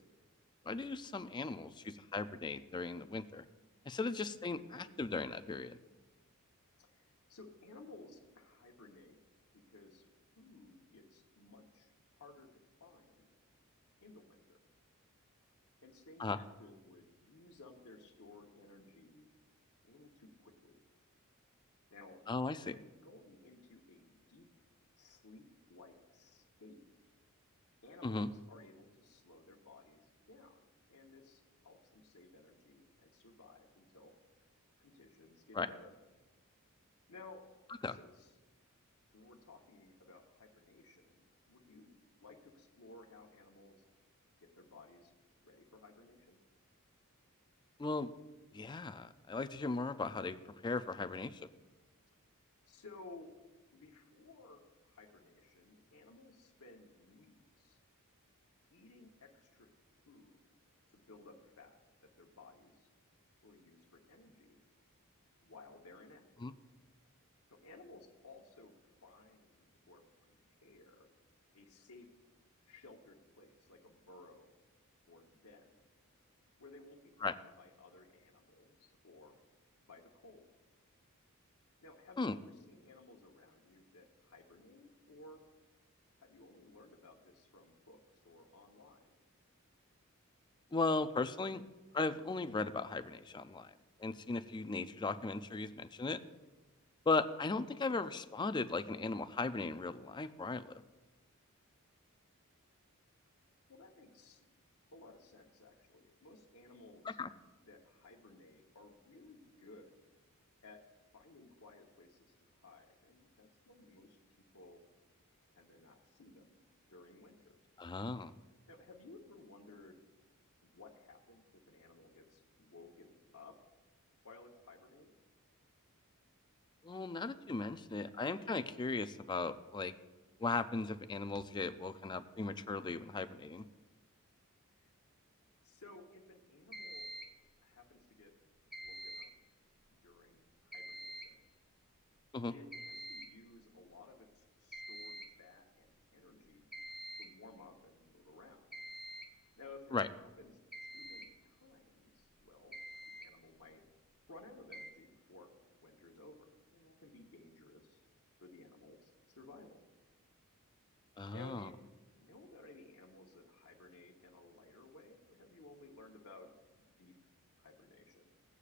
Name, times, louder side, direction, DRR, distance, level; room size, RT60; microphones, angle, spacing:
voice 1, 0.7-3.4 3.9-5.8 16.2-16.4 22.3-22.7 28.0-28.3 35.5-35.7 37.8-38.0 47.8-48.1 48.5-51.4 66.4-66.5 77.2-77.3 82.2-82.4 90.7-91.6 91.9-93.7 94.0-96.2 97.1-100.7 107.0-107.3 117.8-118.3 126.8-129.9 130.4-133.6 142.3-142.5 149.9-150.1 161.2-161.7, left 3 dB, 20° left, 12 dB, 0.4 m, -37 dB
voice 2, 6.8-9.2 9.5-10.1 10.3-11.9 12.2-12.5 12.8-13.3 14.0-14.6 15.8-19.3 19.8-20.8 21.9-22.2 22.7-24.5 25.0-26.9 27.8-30.0 30.3-30.6 30.9-34.1 34.8-35.9 37.1-37.5 37.9-38.3 39.1-41.9 42.2-43.8 44.4-45.1 45.4-46.4 52.7-53.3 53.7-57.8 58.7-59.7 60.1-60.4 60.9-62.9 63.4-64.6 65.4-66.5 67.5-71.1 71.5-72.1 72.7-74.5 75.1-75.8 76.6-79.4 79.8-80.5 81.8-85.4 86.2-88.0 88.2-89.0 103.7-104.5 104.9-107.2 107.6-110.0 110.6-110.8 111.1-112.3 112.6-114.2 114.5-114.8 115.5-116.6 116.9-117.6 118.7-120.0 120.6-123.6 124.2-125.1 134.8-134.9 135.6-137.1 137.6-138.3 138.8-139.3 139.9-141.4 142.5-146.7 147.2-148.7 149.6-152.8 153.2-153.8 154.3-155.5 155.8-158.0 158.4-159.8 161.3-161.9 162.2-166.5 166.8-167.1 167.6-168.3, left 3 dB, 75° left, 0 dB, 1.1 m, -58 dB
sound 1, 136.7-137.4 138.7-139.4 140.7-141.4 142.7-143.4 144.7-145.4 146.7-147.4 148.7-149.4 150.7-151.3 152.4-152.5 152.7-153.3 154.7-154.9, equal, ahead, 0.8 m, -47 dB
16.5 x 8.2 x 2.5 m, 1.2 s
head